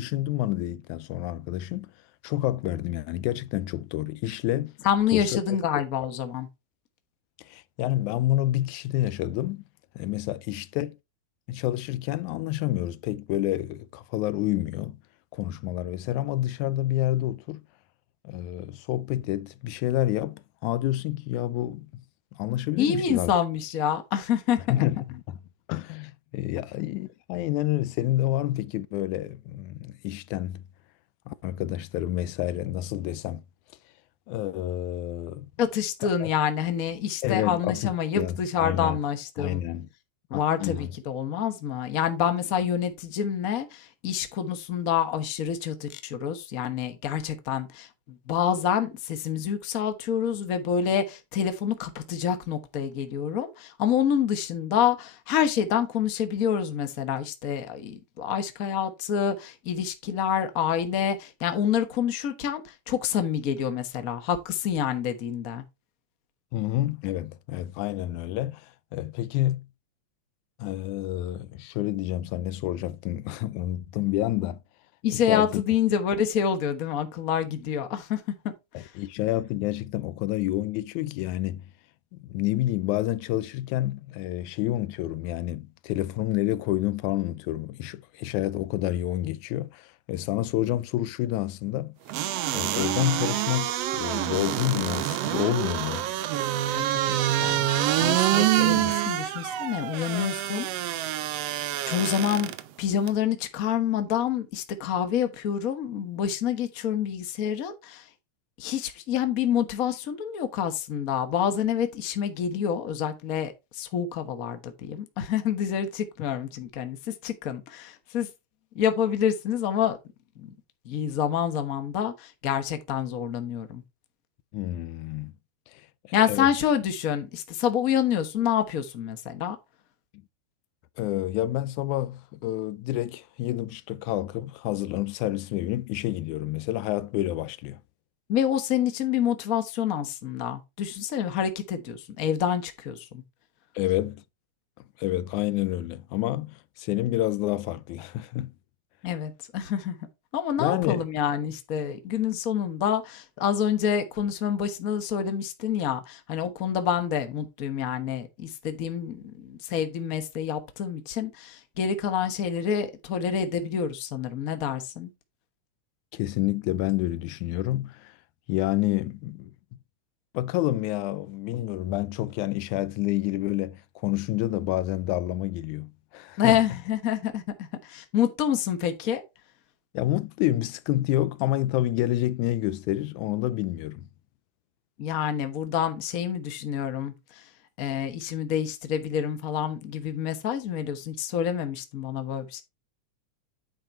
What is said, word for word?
düşündüm bana dedikten sonra arkadaşım çok hak verdim yani. Gerçekten çok doğru. İşle Sen bunu sosyal yaşadın galiba o zaman. yani ben bunu bir kişide yaşadım. E, mesela işte çalışırken anlaşamıyoruz. Pek böyle kafalar uymuyor. Konuşmalar vesaire ama dışarıda bir yerde otur. e, sohbet et. Bir şeyler yap. Aa diyorsun ki ya bu İyi bir anlaşabilirmişiz abi. insanmış ya. E, Ya, aynen öyle. Senin de var mı peki böyle mm, işten arkadaşlarım vesaire nasıl desem? Ee, Çatıştığın yani hani işte evet anlaşamayıp atıştı. dışarıda Aynen. anlaştığın. Aynen. Var tabii Aynen. ki de olmaz mı? Yani ben mesela yöneticimle iş konusunda aşırı çatışıyoruz. Yani gerçekten bazen sesimizi yükseltiyoruz ve böyle telefonu kapatacak noktaya geliyorum. Ama onun dışında her şeyden konuşabiliyoruz mesela işte ay- aşk hayatı, ilişkiler, aile. Yani onları konuşurken çok samimi geliyor mesela. Haklısın yani dediğinde. Hı hı. Evet. Evet. Aynen öyle. Ee, peki ee, şöyle diyeceğim sana ne soracaktım unuttum bir anda. İş İş hayatı hayatı deyince böyle şey oluyor değil mi? Akıllar gidiyor. iş hayatı gerçekten o kadar yoğun geçiyor ki yani ne bileyim bazen çalışırken ee, şeyi unutuyorum yani telefonumu nereye koyduğumu falan unutuyorum. İş, iş hayatı o kadar yoğun geçiyor. E, sana soracağım soru şuydu aslında. E, evden çalışmak e, zor değil mi? Olmuyor mu? Ya sürekli evdesin düşünsene uyanıyorsun. Çoğu zaman pijamalarını çıkarmadan işte kahve yapıyorum. Başına geçiyorum bilgisayarın. Hiç yani bir motivasyonun yok aslında. Bazen evet işime geliyor. Özellikle soğuk havalarda diyeyim. Dışarı çıkmıyorum çünkü hani siz çıkın. Siz yapabilirsiniz ama zaman zaman da gerçekten zorlanıyorum. Hmm. Yani sen Evet. şöyle düşün. İşte sabah uyanıyorsun, ne yapıyorsun mesela? Ee, ya ben sabah e, direkt yedi buçukta kalkıp hazırlanıp servisime binip işe gidiyorum mesela. Hayat böyle başlıyor. Ve o senin için bir motivasyon aslında. Düşünsene hareket ediyorsun, evden çıkıyorsun. Evet. Evet, aynen öyle. Ama senin biraz daha farklı. Evet. Ama ne Yani yapalım yani işte günün sonunda az önce konuşmanın başında da söylemiştin ya hani o konuda ben de mutluyum yani istediğim sevdiğim mesleği yaptığım için geri kalan şeyleri tolere edebiliyoruz sanırım. Ne dersin? kesinlikle ben de öyle düşünüyorum. Yani bakalım ya bilmiyorum ben çok yani iş hayatıyla ilgili böyle konuşunca da bazen darlama geliyor. Mutlu musun peki? Ya mutluyum bir sıkıntı yok ama tabii gelecek neyi gösterir onu da bilmiyorum. Yani buradan şey mi düşünüyorum? Eee, işimi değiştirebilirim falan gibi bir mesaj mı veriyorsun? Hiç söylememiştin bana böyle bir şey.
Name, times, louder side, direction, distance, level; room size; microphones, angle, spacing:
voice 1, 0.0-1.9 2.2-4.8 5.1-5.8 7.4-9.6 10.0-11.0 11.5-15.0 15.3-17.6 18.2-22.0 22.3-23.3 24.7-25.4 25.7-30.6 31.3-33.4 34.3-35.5 36.2-36.3 37.2-39.0 39.4-39.9 40.3-40.9 66.5-69.7 70.6-74.6 75.1-75.6 78.7-81.6 82.2-92.0 92.5-96.1 98.7-98.9 124.5-125.3 125.7-126.5 131.0-137.8 143.8-144.2 145.0-148.5 150.6-151.0 166.1-168.2 168.5-169.5 170.3-176.6 179.9-184.1, left 15 dB, 90° left, 2.0 m, -28 dB
voice 2, 4.8-6.5 22.8-24.7 35.6-39.6 40.3-65.6 75.0-78.2 78.8-78.9 96.7-97.7 98.0-101.1 101.9-102.5 102.8-108.0 108.6-118.3 118.7-120.0 120.4-120.5 120.8-123.8 126.1-129.6 138.3-143.2 149.0-150.0 150.3-165.1 176.4-179.2 185.0-187.4 187.8-192.6, left 9 dB, 55° left, 0.9 m, -27 dB
sound 1, 92.1-102.6 103.1-103.2, right 13 dB, 75° right, 1.6 m, -26 dB
9.6 x 4.4 x 4.4 m
omnidirectional pair, 3.3 m